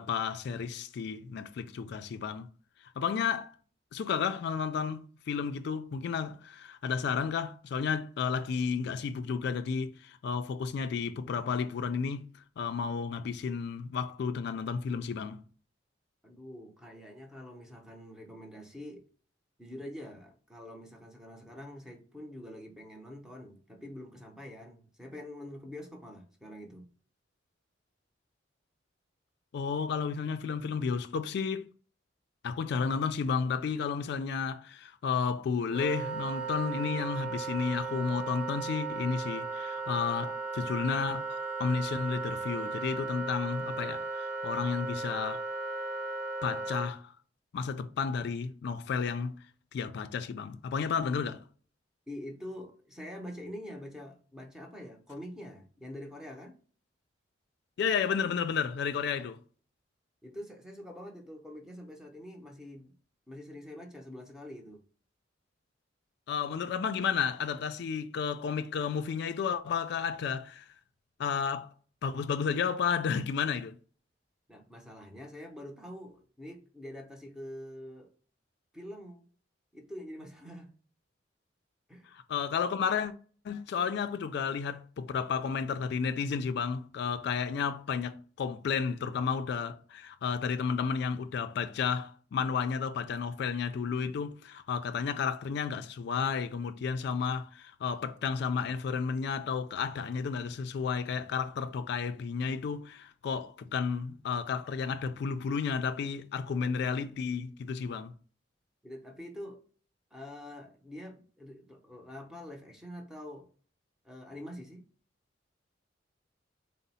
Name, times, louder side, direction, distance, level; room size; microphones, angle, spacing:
voice 1, 0.0-2.5 3.0-3.6 3.9-12.3 12.6-15.4 29.5-31.7 32.4-45.4 46.4-47.1 47.5-49.5 49.7-51.4 57.8-59.4 66.3-70.7 71.2-71.7 72.0-73.7 82.1-83.1 83.4-108.1, left 6 dB, 65° left, 0.3 m, -32 dB
voice 2, 16.2-19.1 19.6-26.9 52.1-56.6 60.2-62.9 63.3-64.8 74.5-78.1 78.7-79.3 79.7-80.7 81.9-82.1 106.5-106.9 108.8-109.6 110.1-113.5 114.0-114.9, left 1 dB, 5° right, 0.6 m, -45 dB
Wind instrument woodwind instrument, 35.6-46.9, right 4 dB, 45° right, 0.7 m, -36 dB
3.8 x 2.0 x 4.1 m
head